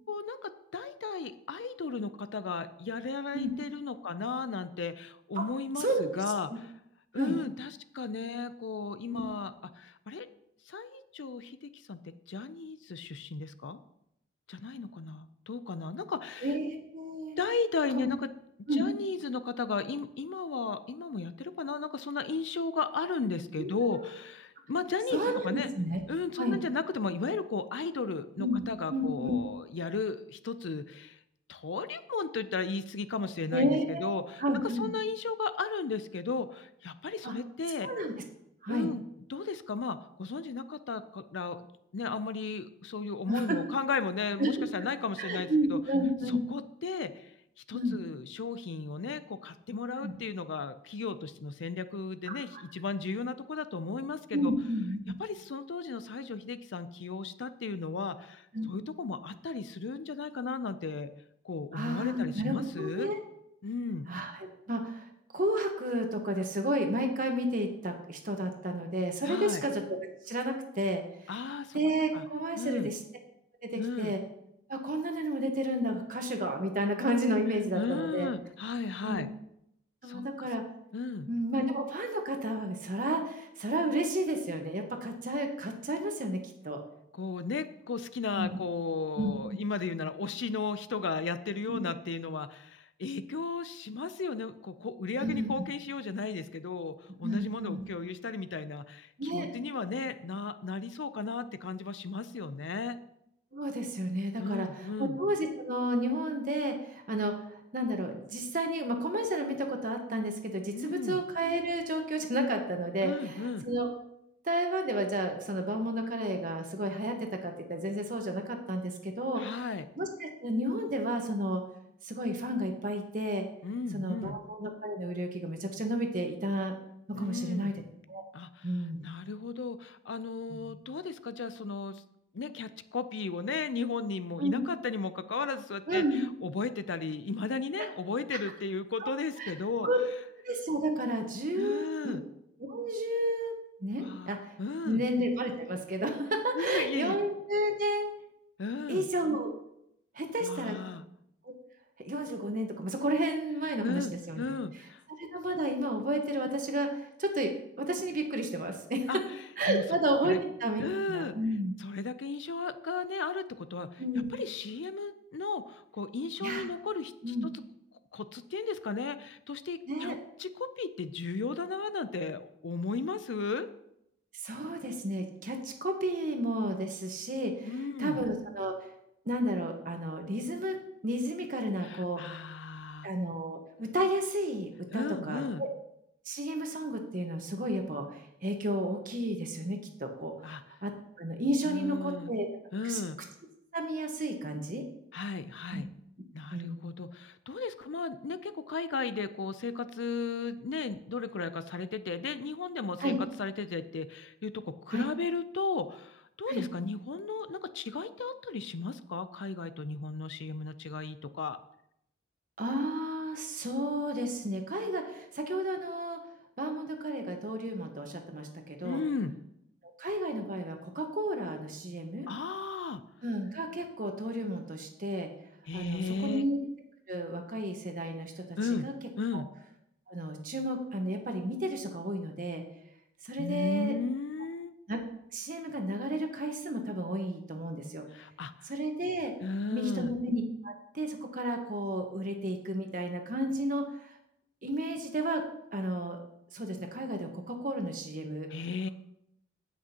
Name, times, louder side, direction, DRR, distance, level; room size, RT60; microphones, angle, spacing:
voice 1, 0.1-6.7 7.1-10.3 10.7-12.0 12.3-13.8 14.5-16.5 17.4-18.2 18.7-25.7 26.1-31.2 31.5-34.4 34.8-37.9 38.7-39.0 39.3-41.7 41.9-45.8 46.5-47.3 47.7-54.5 55.2-61.1 61.4-63.1 63.6-64.1 69.2-69.6 71.3-71.8 72.1-72.2 72.6-72.9 73.8-74.1 77.5-79.3 80.0-80.5 80.9-81.3 87.1-103.0 104.4-105.2 110.7-111.2 113.0-113.6 119.4-119.9 123.6-124.4 127.2-127.7 128.3-128.7 129.0-132.0 132.3-139.9 141.6-142.2 144.0-144.3 144.6-145.0 146.5-147.2 148.6-149.1 150.4-151.0 153.8-155.0 159.1-159.2 159.7-159.8 160.2-160.4 160.8-161.4 161.8-164.0 164.3-167.3 168.1-173.7 177.6-178.2 181.8-183.1 184.9-185.6 190.4-190.6 191.6-192.3 192.7-193.2 195.1-195.9 196.3-203.1 203.4-211.6 218.8-219.3 222.3-223.0 225.7-226.5 228.6-228.9 229.2-229.5 233.4-234.7 238.1-238.7 239.4-240.1 248.5-248.9, left 4 dB, 75° left, 13 dB, 0.5 m, -35 dB
voice 2, 5.8-6.1 7.1-7.4 9.1-9.2 16.4-17.4 17.9-18.1 18.7-18.8 23.6-24.0 25.1-26.0 26.4-26.6 28.4-28.6 28.9-29.3 33.5-34.9 37.2-37.3 37.8-38.1 38.6-38.9 43.3-43.6 44.4-44.6 45.2-46.5 47.7-48.0 50.0-50.1 52.3-52.6 54.3-55.1 58.5-58.7 61.7-63.2 64.1-65.0 65.3-70.0 70.2-71.3 71.7-73.0 73.6-74.2 74.7-78.3 79.0-79.2 80.0-80.6 81.3-86.4 86.6-86.8 88.4-88.5 89.2-89.3 91.7-91.8 95.2-95.5 97.2-97.9 99.2-99.5 103.5-113.9 114.4-117.1 117.4-119.4 120.0-121.6 122.0-123.4 123.9-126.7 127.1-127.7 128.1-128.2 128.6-129.0 130.5-130.7 134.4-134.6 135.9-136.2 139.0-139.1 139.4-139.5 139.8-140.0 140.4-142.2 142.7-143.5 143.8-144.6 144.8-148.1 148.9-149.5 150.1-150.8 151.4-151.5 152.0-154.4 155.2-157.5 157.8-159.1 159.6-161.7 164.0-164.3 166.4-166.6 167.2-167.5 169.9-170.1 174.4-178.7 179.2-180.8 181.0-182.2 183.0-185.7 186.3-190.5 190.8-190.9 191.2-192.5 192.8-193.0 193.7-194.8 195.7-195.8 196.5-196.8 203.0-203.2 204.9-205.0 206.5-206.7 212.6-216.2 216.6-219.0 220.0-222.3 223.2-225.3 225.7-226.6 227.1-228.4 228.8-228.9 229.3-229.4 230.1-232.6 233.2-233.9 234.9-235.0 235.3-238.0 238.6-239.3 239.7-244.1 244.6-245.4 245.7-246.2 246.5-248.5, equal, 45° right, 4 dB, 1.2 m, -32 dB
16.0 x 6.0 x 2.9 m, 0.77 s
head